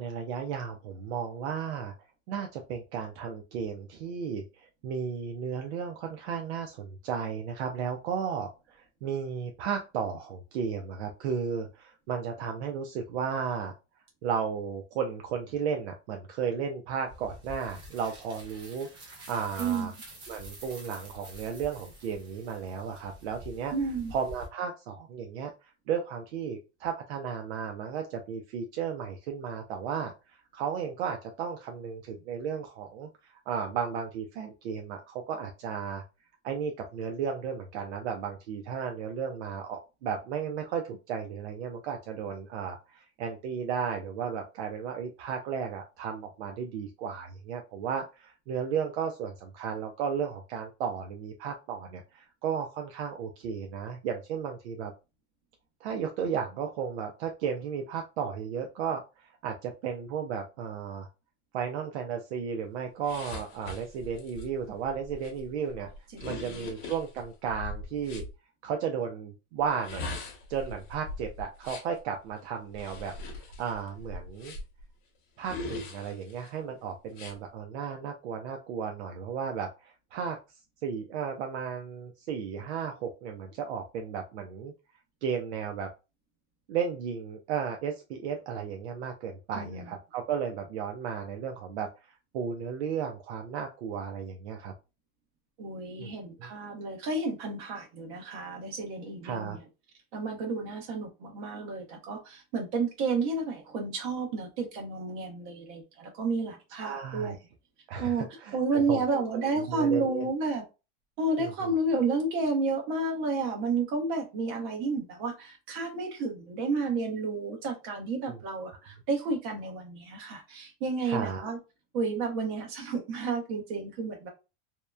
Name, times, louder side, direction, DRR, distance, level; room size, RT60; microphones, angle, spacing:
voice 1, 0.0-1.9 2.3-13.7 14.2-19.9 20.3-23.7 24.1-25.5 25.9-36.0 36.4-54.9 55.8-61.1 61.5-65.9 66.2-68.2 68.6-70.1 70.5-73.1 73.6-74.5 75.4-80.4 80.8-84.7 85.2-85.9 86.7-91.9 92.3-94.7 96.0-96.1 96.4-96.5 99.2-99.6 106.8-107.4 107.9-110.3 111.4-111.7 118.3-118.4 121.0-121.5, right 7 dB, 70° right, 4 dB, 0.5 m, -34 dB
sound 1, 17.1-24.5, equal, 15° right, 0.3 m, -48 dB
voice 2, 19.6-19.9 23.7-24.1 66.1-66.7 89.5-89.9 95.6-99.6 100.1-107.3 108.0-108.3 108.5-110.6 111.2-121.6 121.9-124.3, right 3 dB, 45° right, 2 dB, 0.9 m, -31 dB
sound 2, 63.0-68.3 69.7-72.0 72.7-74.8 75.4-76.5 77.1-77.3, left 2 dB, 45° left, 0.9 m, -41 dB
2.8 x 2.1 x 2.2 m, 0.28 s
supercardioid pair, 160°, 35 cm